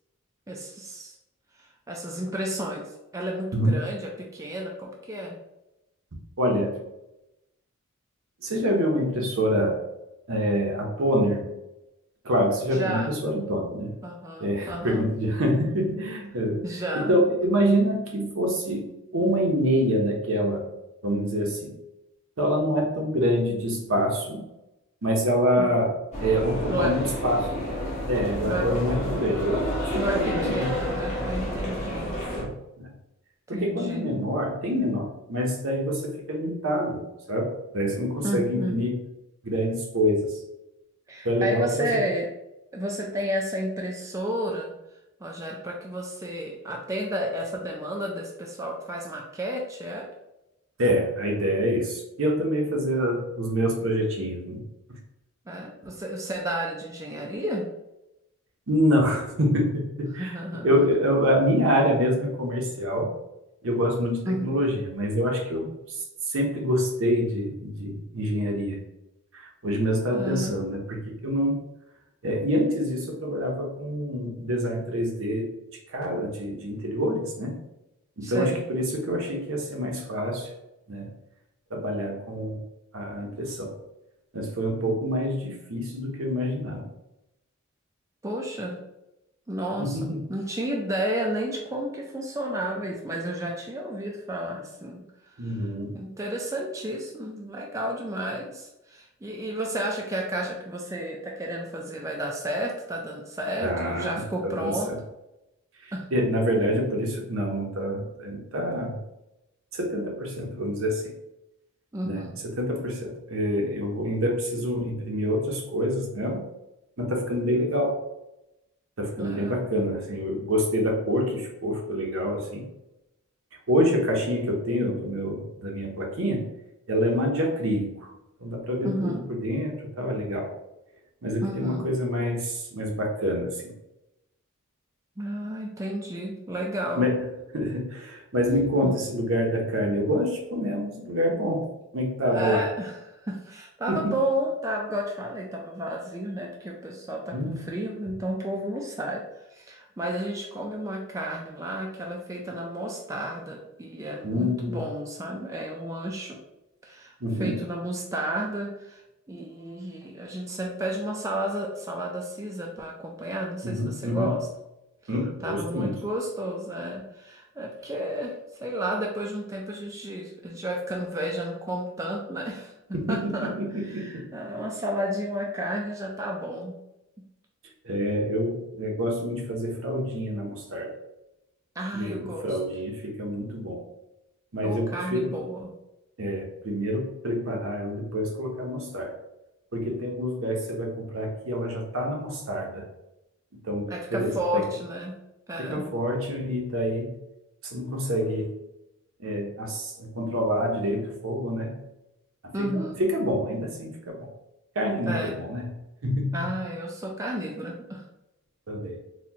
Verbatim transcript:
Esses, essas impressões. Ela é muito Uhum. grande, é pequena, como que é? Olha, você já viu uma impressora, é, a toner? Claro, você já viu uma Já. impressora toner, né? Aham, É, aham. pergunta de... Já. Então, imagina que fosse uma e meia daquela, vamos dizer assim. Então, ela não é tão grande de espaço, mas Hum, ela é, Não ocupa muito é, espaço. É, ela, não ela não é é, tão grande, ela é não é pequena. pequena, né? Eu entendi. Porque quando é Entendi. menor, tem menor, mas daí você fica limitado, sabe? Daí você não consegue Uhum. imprimir grandes coisas. Então é Aí legal fazer. você, você tem essa impressora, Rogério, para que você atenda essa demanda desse pessoal que faz maquete, é? É, a ideia é isso. E eu também fazer os meus projetinhos, né? É? Você, você é da área de engenharia? Não, eu, eu- a minha área mesmo é comercial. Eu gosto muito de Uhum. tecnologia, mas eu acho que eu sempre gostei de, de engenharia. Hoje mesmo eu estava pensando, Ah, né? Por que que eu não. É, e antes disso eu trabalhava com design três D de cara, de, de interiores, né? Então acho que por sei. isso que eu achei que ia ser mais fácil, né? Trabalhar com a impressão. Mas foi um pouco mais difícil do que eu imaginava. Poxa, nossa, não tinha ideia nem de como que funcionava isso, mas eu já tinha ouvido falar assim. Uhum. Interessantíssimo, legal demais. E, e você acha que a caixa que você está querendo fazer vai dar certo? Está dando certo? Já Tá, ficou tá dando pronto? certo. E, na verdade, é por isso. Não, não tá. Tá setenta por cento, vamos dizer assim, né? Uhum. Setenta por cento. É, eu ainda preciso imprimir outras coisas nela, mas tá ficando bem legal. Tá ficando bem Ah, bacana, assim. Eu gostei da cor que ficou, ficou legal, assim. Hoje a caixinha que eu tenho do meu, da minha plaquinha, ela é uma de acrílico. Então dá para ver tudo uhum, por dentro, e tal, é legal. Mas eu queria uma uhum. coisa mais, mais bacana, assim. Ah, entendi. Mas, Legal. mas me conta Hum. esse lugar da carne. Eu gosto de comer um lugar bom. Como é que tava É, lá? tava bom, tava, igual eu te falei, tava vazio, né? Porque o pessoal tá com Hum, frio, então o povo não sai. Mas a gente come uma carne lá que ela é feita na mostarda e é muito hum, bom, sabe? É um ancho feito uhum, na mostarda e a gente sempre pede uma salada, salada Caesar para acompanhar. Não sei se uhum, você uhum. gosta. Hum, Tava gosto muito muito. gostoso, é. É porque, sei lá, depois de um tempo a gente, a gente vai ficando velho, já não come tanto, né? Ah, uma saladinha, uma carne já tá bom. É, eu, eu gosto muito de fazer fraldinha na mostarda. Ah, eu E com gosto. fraldinha fica muito bom. Mas Ou eu carne prefiro boa. é, primeiro preparar ela, depois colocar mostarda. Porque tem alguns lugares que você vai comprar aqui, ela já tá na mostarda. Então, Aí fica beleza, pega, forte, né? fica É. forte e daí você não consegue é, as- controlar direito o fogo, né? Mas Fica, Uhum. fica bom, ainda assim fica bom. Carne é muito É. bom, né? Ah, eu sou carnívora. Também.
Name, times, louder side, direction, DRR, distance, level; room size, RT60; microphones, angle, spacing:
voice 1, 0.5-1.1 1.6-5.4 12.7-13.1 14.0-15.0 16.6-17.1 25.6-25.7 26.7-26.9 28.4-28.7 29.9-32.1 33.5-34.0 38.2-38.8 41.1-42.3 42.7-44.7 45.2-50.1 55.5-57.7 60.2-60.8 64.3-64.5 70.1-70.6 78.2-78.6 84.9-85.0 88.2-88.8 89.5-95.0 95.4-95.5 95.9-104.9 105.9-106.1 111.9-112.4 119.2-119.6 128.8-129.2 131.4-131.9 135.2-137.1 138.8-138.9 142.3-143.0 143.2-149.2 149.5-156.4 156.8-157.1 157.4-159.0 159.3-164.4 165.4-168.4 168.6-172.7 173.1-173.5 173.9-176.8 181.8-182.6 184.6-185.7 193.9-195.2 195.5-195.9 202.5-203.0 205.1-205.3 206.3-208.0, equal, 15° right, 0 dB, 0.4 m, -32 dB
voice 2, 6.4-6.7 8.4-9.8 10.3-11.5 12.2-13.9 14.4-16.6 16.9-18.9 19.1-20.6 21.0-21.7 22.4-24.4 25.0-25.9 26.2-27.5 28.1-29.6 29.9-30.7 31.8-32.0 32.3-32.9 33.5-39.0 39.4-40.3 41.2-42.0 50.8-54.6 58.7-60.4 60.6-63.1 63.6-66.0 66.3-68.8 69.3-71.6 72.2-75.5 75.9-77.6 78.2-80.5 80.9-81.1 81.7-82.6 82.9-83.7 84.3-86.9 89.8-90.2 95.4-95.9 103.6-105.0 106.1-109.0 109.7-111.1 112.0-116.4 117.0-118.0 119.0-122.6 123.7-126.5 126.9-128.1 128.4-130.5 131.2-133.7 136.9-137.2 137.5-141.7 141.9-142.6 143.9-144.0 147.3-147.7 154.2-154.8 157.2-157.6 163.6-164.3 165.1-165.9 172.9-174.3 177.8-180.9 181.9-183.8 184.5-185.3 186.2-189.1 189.7-192.8 193.6-194.6 195.6-197.2 197.6-198.5 199.2-201.7 202.6-204.3 204.7-206.4 208.7-209.0, equal, 80° right, 1 dB, 0.8 m, -26 dB
sound 1, 26.1-32.4, equal, 30° left, 0.9 m, -30 dB
4.1 x 2.3 x 2.8 m, 0.90 s
head